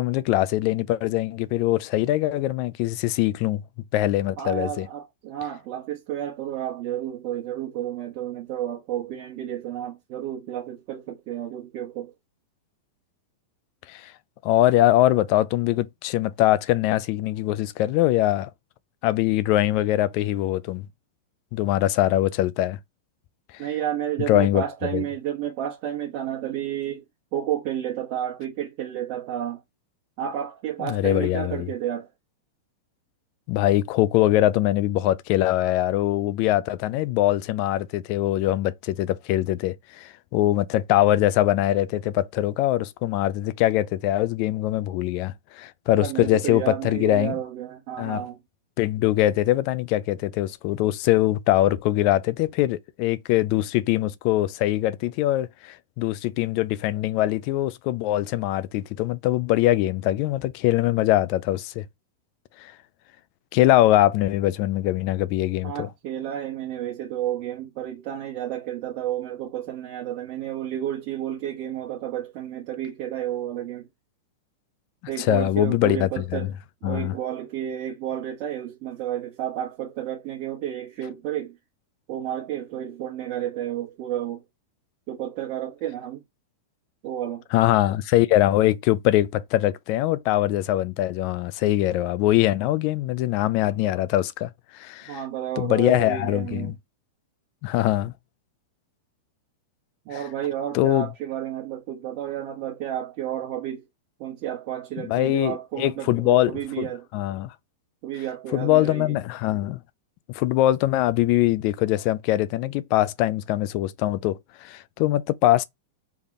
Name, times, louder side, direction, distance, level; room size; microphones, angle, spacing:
voice 1, 0.0-3.6 3.9-4.9 13.9-14.1 14.4-18.5 19.0-20.9 21.5-22.8 23.5-23.7 24.3-24.6 24.9-25.0 30.8-31.7 33.5-47.3 48.0-48.2 48.8-61.8 62.6-62.7 63.5-65.9 75.2-76.5 76.8-77.1 87.5-94.5 94.7-95.2 95.6-96.7 97.6-98.1 100.7-101.1 105.0-106.9 107.1-107.5 108.5-109.8 110.3-115.6, left 15 dB, 50° left, 0.5 m, -22 dB
voice 2, 4.4-12.1 23.6-27.0 27.3-29.6 30.2-32.1 45.9-48.4 65.6-73.9 75.1-76.5 76.8-81.5 82.1-84.4 85.1-86.2 87.0-87.4 95.1-96.7 100.0-103.8 104.2-107.0 108.0-109.2, right 11 dB, 45° right, 1.1 m, -31 dB
3.5 x 2.3 x 4.0 m
hypercardioid pair, 135°, 0 cm